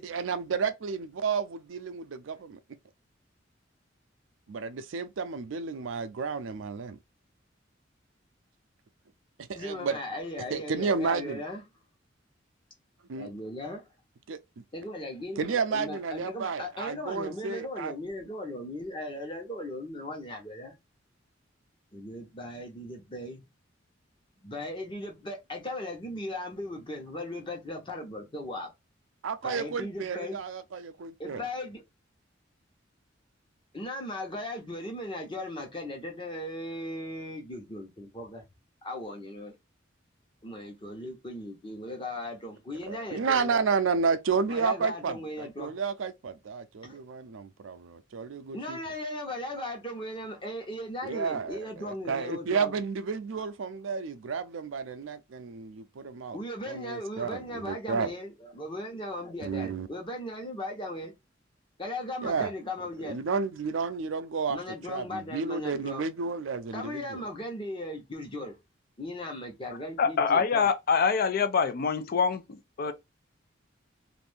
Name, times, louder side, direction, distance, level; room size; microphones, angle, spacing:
voice 1, 0.0-2.6 4.5-7.0 9.4-10.0 10.5-11.4 13.1-13.3 14.3-14.6 15.4-17.9 29.2-31.4 42.9-48.8 51.0-56.4 56.7-58.1 59.4-59.9 62.2-62.5 63.0-64.6 64.9-67.2, right 5 dB, 80° right, 0.5 m, -31 dB
voice 2, 9.5-11.6 13.2-13.9 14.7-20.8 21.9-23.4 24.4-28.7 29.4-30.4 31.2-31.8 33.7-38.4 38.8-39.6 40.4-43.6 44.5-45.7 46.8-47.0 48.5-52.7 56.3-61.1 61.8-63.2 64.5-66.1 66.7-68.6 69.0-70.7, left 1 dB, 25° left, 1.0 m, -37 dB
voice 3, 69.7-72.9, left 5 dB, 50° left, 0.4 m, -26 dB
2.6 x 2.5 x 3.4 m
head